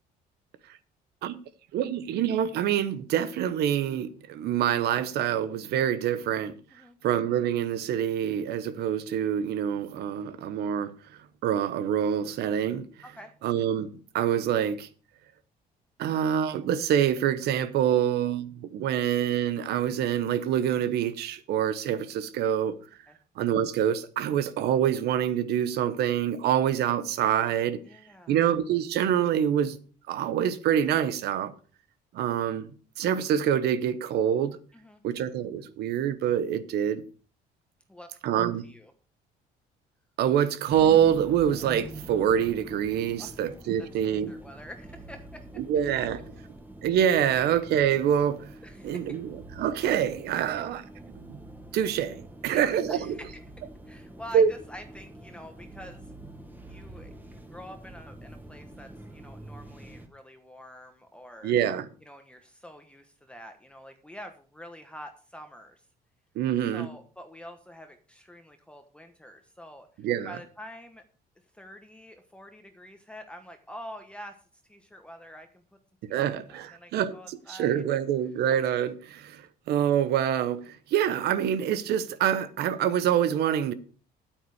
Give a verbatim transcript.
Um, well, you know, I mean, definitely my lifestyle was very different Mhm. from living in the city as opposed to, you know, uh, a more ru a rural setting. Okay. Um, I was like, uh, let's say, for example, when I was in, like, Laguna Beach or San Francisco Okay. on the West Coast, I was always wanting to do something, always outside, you Yeah. know, because generally it was always pretty nice out. Um, San Francisco did get cold, Mhm. which I thought was weird, but it did. What's cold to Um, you? uh, what's cold? Well, it was like forty degrees, Okay, that that's fifty. desert weather. Yeah. Yeah, okay, well, and and okay, uh, touche. Well, I just I think, you know, because you you grow up in a in a place that's, you know, normally really warm or, Yeah. you know, and you're so used to that, you know, like we have really hot summers. So, Mhm. but we also have extremely cold winters. So, by Yeah. the time thirty, forty degrees hit, I'm like, "Oh, yes, it's t-shirt weather. I can put some t-shirts on and I can go T-shirt outside." weather, right on. Oh, wow. Yeah, I mean, it's just I I I was always wanting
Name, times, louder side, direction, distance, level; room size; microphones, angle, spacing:
voice 1, 1.7-6.6 7.0-10.9 11.4-12.9 13.4-14.9 16.0-22.8 23.4-27.8 28.3-29.8 30.1-31.5 32.1-32.7 33.0-34.6 35.0-37.0 38.2-38.7 40.2-44.3 45.6-46.2 46.8-48.4 48.8-50.8 51.3-51.4 51.7-53.1 54.3-54.5 61.4-61.9 66.3-66.9 70.0-70.4 76.1-83.7, right 9 dB, 75° right, 1.0 m, -26 dB
voice 2, 27.8-28.4 34.7-35.0 37.9-38.9 43.2-43.4 44.1-45.4 48.6-49.1 52.5-53.3 53.8-56.1 56.7-61.5 62.0-65.8 66.7-71.0 71.5-74.3 74.7-75.6 76.1-77.8, equal, 5° left, 1.1 m, -46 dB
sound 1, 40.7-60.1, right 1 dB, 10° right, 1.5 m, -46 dB
9.2 x 8.8 x 4.9 m
cardioid pair, 110°, 17 cm